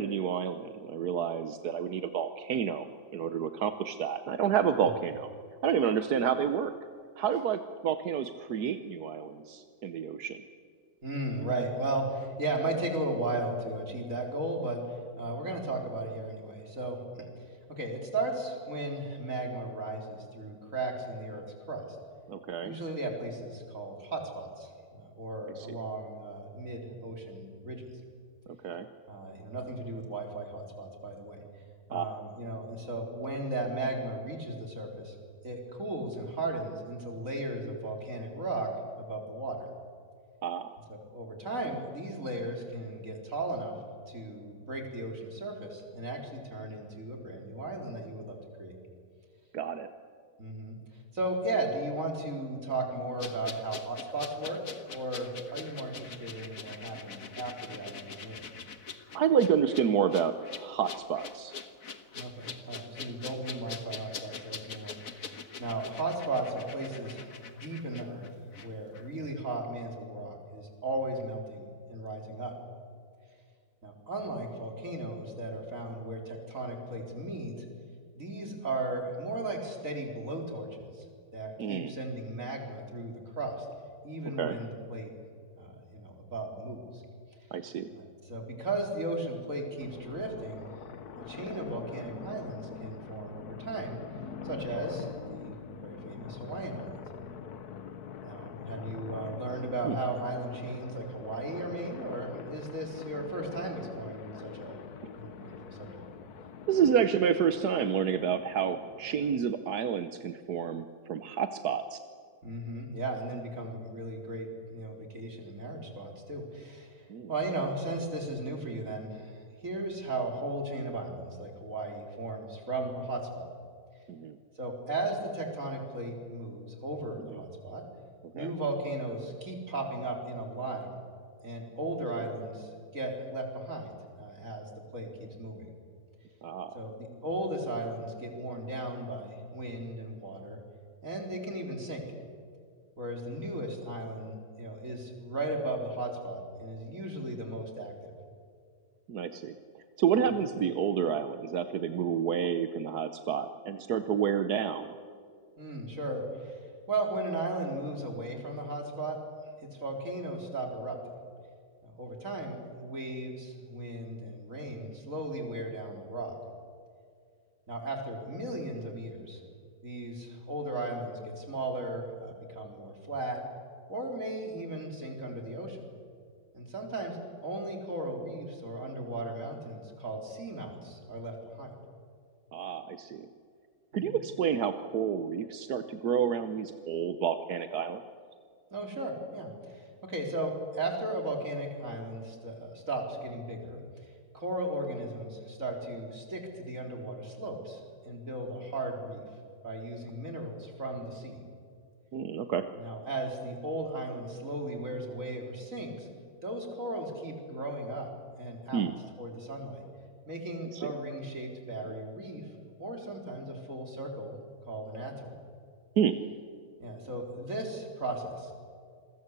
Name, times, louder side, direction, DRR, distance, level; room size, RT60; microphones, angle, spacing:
voice 1, 0.0-2.9 3.1-5.3 5.6-6.7 7.2-10.4 22.3-22.7 25.6-25.7 28.6-28.9 31.9-32.0 40.4-40.7 49.5-49.9 59.1-61.6 81.6-81.9 84.4-84.6 87.5-87.9 99.8-100.0 106.7-112.0 117.1-117.3 124.1-124.4 128.4-128.5 136.4-136.7 149.1-149.5 150.0-154.9 182.5-183.3 183.9-188.0 202.1-202.7 208.7-208.9 210.7-210.9 216.0-216.2, right 8 dB, 90° right, 10 dB, 1.5 m, -29 dB
voice 2, 11.0-17.3 17.7-21.8 22.6-27.9 29.1-31.4 31.9-35.2 35.4-38.7 38.9-39.7 40.9-43.7 44.1-48.7 50.4-58.4 62.1-68.3 68.6-72.6 73.8-77.6 78.1-81.1 81.3-83.7 84.0-85.1 85.6-87.0 87.9-90.7 91.3-94.0 94.4-95.5 95.8-97.0 98.2-104.8 105.1-106.0 112.4-123.5 124.6-127.8 128.3-130.9 131.4-133.9 134.2-135.7 136.7-140.6 141.0-142.1 143.0-148.1 155.6-159.2 159.7-161.0 161.8-166.4 167.7-169.4 169.8-173.4 173.9-175.9 176.5-177.2 177.4-181.7 183.9-184.2 188.7-193.8 194.3-199.2 199.6-201.4 202.7-206.1 206.4-208.1 208.4-208.9 209.2-209.8 210.3-212.5 212.8-214.4 214.7-215.3 216.8-218.5, right 2 dB, 55° right, 2 dB, 4.5 m, -36 dB
sound 1, 53.2-68.7 68.9-69.1, left 6 dB, 65° left, 1.8 m, -44 dB
sound 2, 89.8-109.4, left 7 dB, 85° left, 1.6 m, -44 dB
27.5 x 22.5 x 8.2 m, 2.1 s
omnidirectional pair, 1.6 m